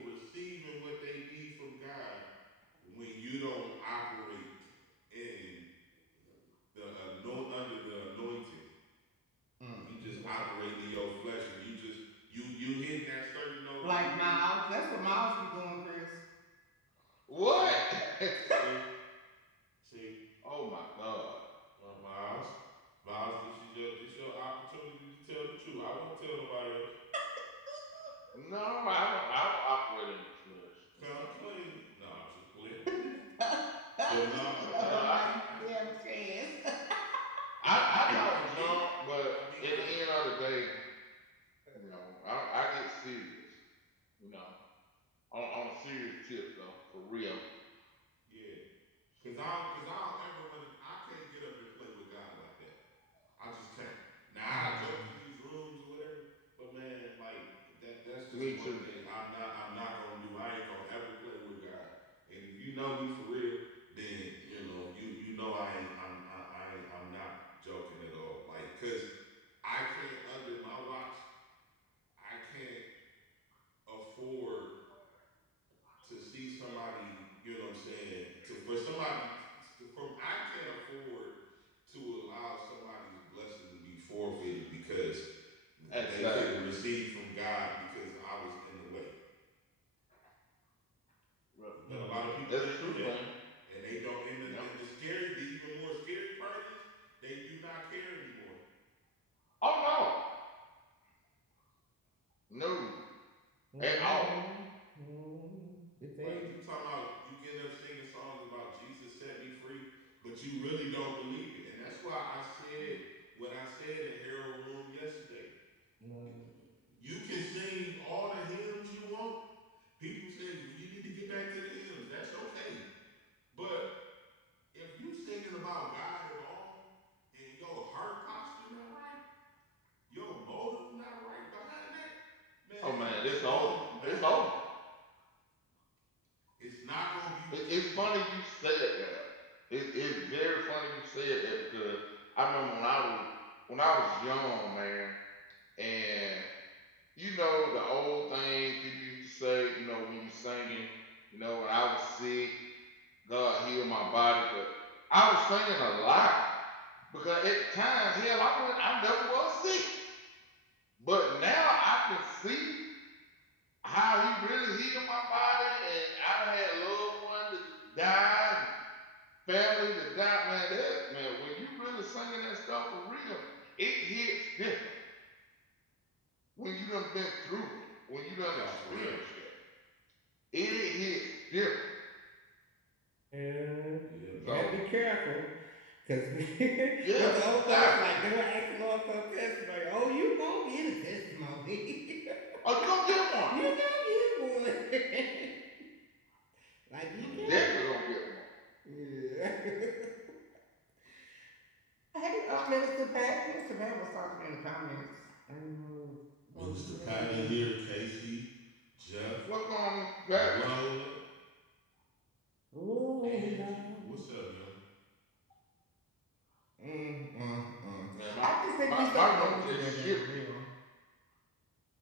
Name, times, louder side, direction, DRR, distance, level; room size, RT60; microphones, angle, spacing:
voice 1, 0.0-2.2 2.8-4.7 5.1-5.6 6.2-6.4 6.7-8.6 9.7-12.0 12.3-14.4 17.6-17.8 18.6-18.8 19.8-20.1 21.8-22.5 23.0-26.9 30.9-33.1 34.1-35.9 37.6-38.8 39.3-39.9 48.3-48.6 49.2-52.7 53.4-53.9 54.3-56.2 56.6-61.9 62.3-63.6 63.9-67.3 67.6-69.0 69.6-71.2 72.2-72.8 73.9-74.7 76.0-79.3 79.6-81.3 81.9-89.1 91.7-93.1 93.7-96.8 97.2-98.6 106.2-109.8 110.2-113.0 113.3-115.5 116.2-116.6 116.9-119.3 120.0-122.8 123.5-123.8 124.7-126.8 127.3-129.2 130.1-132.1 132.6-134.4 136.6-138.1 178.5-179.2 184.1-184.7 197.2-197.7 206.6-208.4 209.0-209.5 210.3-211.2 213.2-214.7, right 1 dB, 90° right, -4 dB, 1.1 m, -43 dB
voice 2, 13.8-16.1 18.5-18.6 27.1-27.2 27.7-28.1 33.4-33.6 34.0-34.4 34.7-37.2 38.1-38.2 41.7-41.8 91.9-92.1 103.7-104.6 105.0-106.5 116.0-116.5 183.3-184.0 184.4-192.6 193.5-195.5 196.9-198.2 198.8-200.1 201.0-201.5 202.1-205.1 205.5-206.2 206.5-207.5 212.7-214.2 216.8-220.6, right 1 dB, 20° right, -1 dB, 0.6 m, -36 dB
voice 3, 17.3-18.3 20.4-21.4 28.3-30.7 34.8-35.2 37.6-39.3 39.6-40.8 41.8-43.4 44.2-44.5 45.3-47.4 58.3-58.8 76.7-76.8 85.9-86.4 91.6-91.7 92.5-93.2 94.5-94.6 99.6-100.2 102.5-103.0 103.8-104.4 132.8-133.7 134.0-134.6 137.5-139.2 139.7-142.0 142.4-143.2 143.7-145.1 145.8-146.4 147.2-150.9 151.3-152.5 153.3-154.7 155.1-156.4 157.1-159.9 161.0-162.8 163.8-168.7 169.5-173.4 173.8-174.9 176.6-178.6 178.9-179.5 180.5-181.2 181.5-181.7 184.4-184.7 187.0-187.4 187.7-187.9 192.6-193.5 197.2-198.4 209.5-210.5 218.1-218.5 218.9-220.2, equal, 20° left, -3 dB, 0.5 m, -32 dB
4.3 x 3.7 x 2.6 m, 1.3 s
wide cardioid pair, 125°, 36 cm